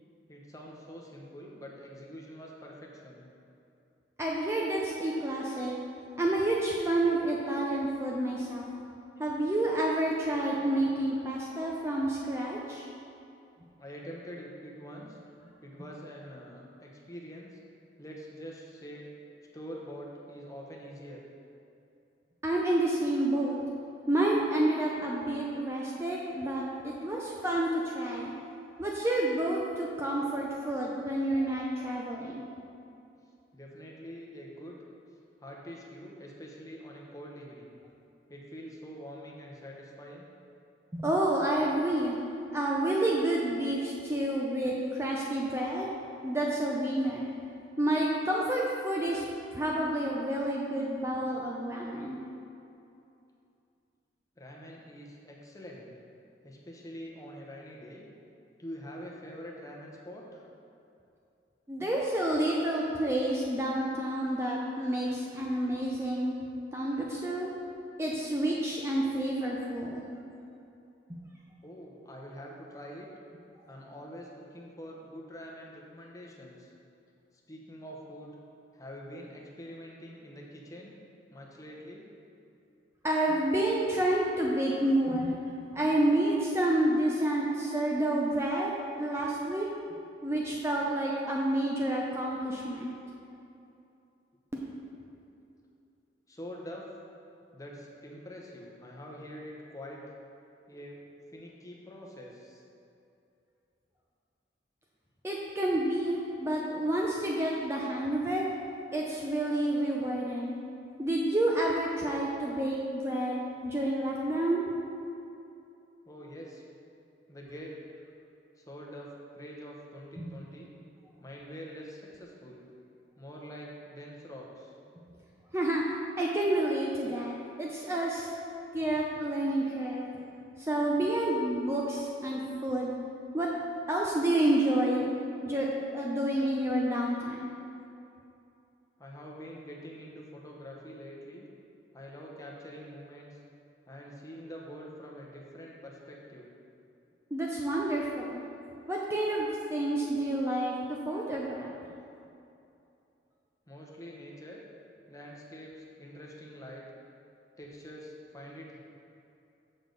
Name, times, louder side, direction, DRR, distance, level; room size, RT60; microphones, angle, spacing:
voice 1, 0.3-3.3 13.8-15.2 15.6-17.6 18.0-19.1 19.5-21.2 33.5-34.8 35.4-37.7 38.3-40.3 54.4-55.9 56.4-58.1 58.6-60.4 71.6-73.1 73.7-76.7 77.5-78.3 78.7-80.9 81.3-82.1 96.3-96.9 97.5-100.1 100.7-101.0 101.3-102.6 116.0-116.6 117.3-118.0 118.6-120.7 121.2-122.7 123.2-124.7 139.0-141.5 141.9-143.4 143.9-146.5 153.7-154.6 155.1-156.8 157.6-158.8, equal, 20° left, -2 dB, 0.9 m, -45 dB
voice 2, 4.2-5.8 6.2-8.7 9.2-12.9 22.4-23.6 24.1-28.3 28.8-32.5 40.9-42.2 42.5-45.9 46.2-47.3 47.8-49.2 49.5-52.2 61.7-66.4 66.7-67.5 68.0-70.0 71.1-71.2 83.0-85.4 85.7-89.7 90.2-92.9 94.5-94.6 105.2-108.5 108.9-110.6 111.0-114.6 120.2-120.3 125.5-125.8 126.2-128.3 128.7-130.2 130.6-132.9 133.3-133.5 133.9-135.1 135.4-137.5 147.3-148.5 148.9-150.7 151.1-151.7, right 1 dB, 15° right, -3 dB, 0.5 m, -29 dB
7.0 x 6.5 x 3.9 m, 2.7 s
head